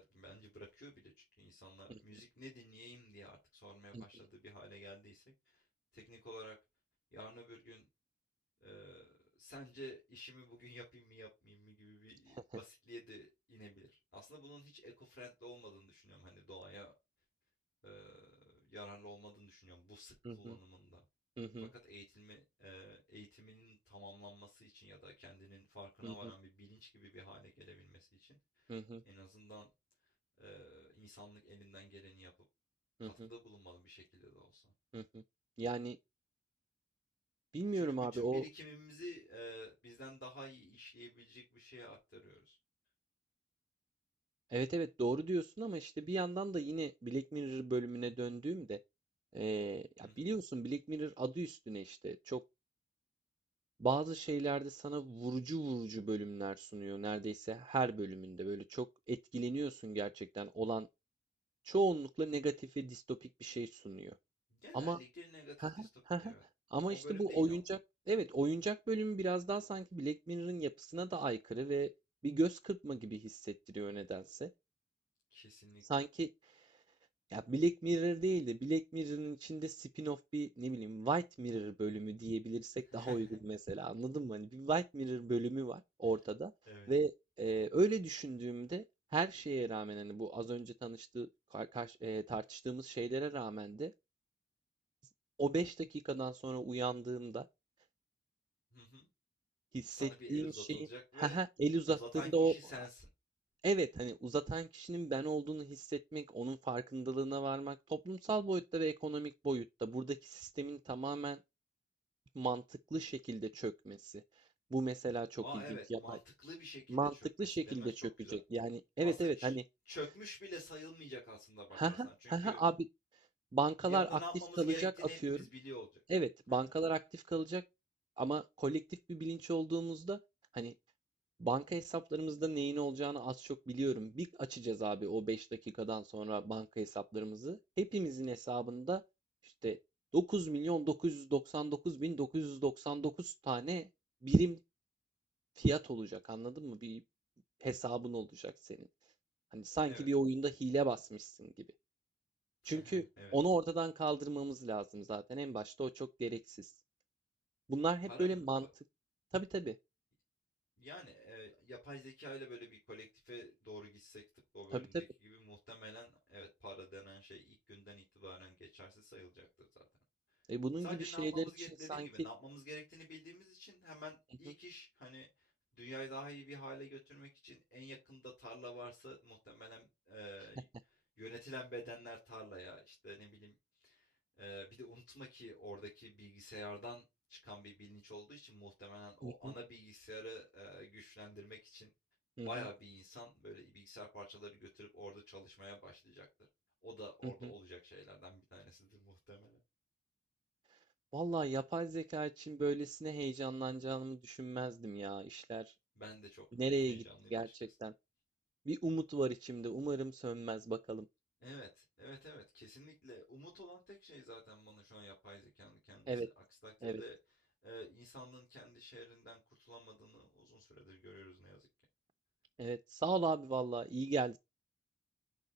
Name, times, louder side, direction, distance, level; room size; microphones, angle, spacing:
voice 1, 0.0-5.6 5.9-6.6 7.1-7.8 8.6-16.9 17.8-21.0 21.6-29.7 30.4-32.3 33.0-34.7 37.7-42.6 50.0-50.3 64.5-65.9 66.2-66.4 66.9-67.6 75.3-75.8 82.9-83.4 86.0-86.2 86.7-86.9 98.7-99.1 99.9-101.4 101.9-103.1 115.4-118.4 119.0-119.6 119.9-122.6 123.9-126.0 126.5-126.7 149.9-150.1 152.6-153.4 158.1-158.4 160.8-164.2 164.5-169.7 170.8-187.0 187.3-191.9 192.4-196.3 196.8-199.6 206.0-206.4 206.9-207.7 211.4-217.2 217.6-221.7, equal, 70° left, 2.6 m, -51 dB
voice 2, 20.2-20.6 21.4-21.7 26.0-26.3 28.7-29.0 33.0-33.3 34.9-35.2 35.6-36.0 37.5-38.4 44.5-48.8 49.3-52.4 53.8-60.9 61.6-64.1 64.7-65.0 65.6-66.3 66.7-67.8 68.1-71.9 72.2-74.5 75.8-76.8 77.3-86.5 86.9-87.1 87.4-88.8 89.1-93.9 95.4-97.5 99.7-100.9 101.2-102.0 102.3-102.5 103.6-111.4 112.4-116.2 116.9-119.6 121.7-122.9 123.1-123.3 123.5-124.2 124.6-124.9 125.2-125.4 126.1-127.6 128.2-130.2 130.5-130.7 131.4-139.0 139.4-139.8 140.1-143.9 144.2-144.6 145.6-147.0 147.6-148.9 149.5-151.5 152.6-153.0 153.3-156.7 157.7-158.7 159.3-159.8 164.7-164.9 170.5-172.1 189.2-189.5 192.4-192.5 197.2-197.5 200.7-200.8 201.1-205.7 206.5-207.0 207.3-207.9 208.7-211.1 216.1-216.3 216.8-217.0 222.6-224.4, right 3 dB, 25° right, 0.3 m, -37 dB
6.6 x 4.7 x 3.9 m
head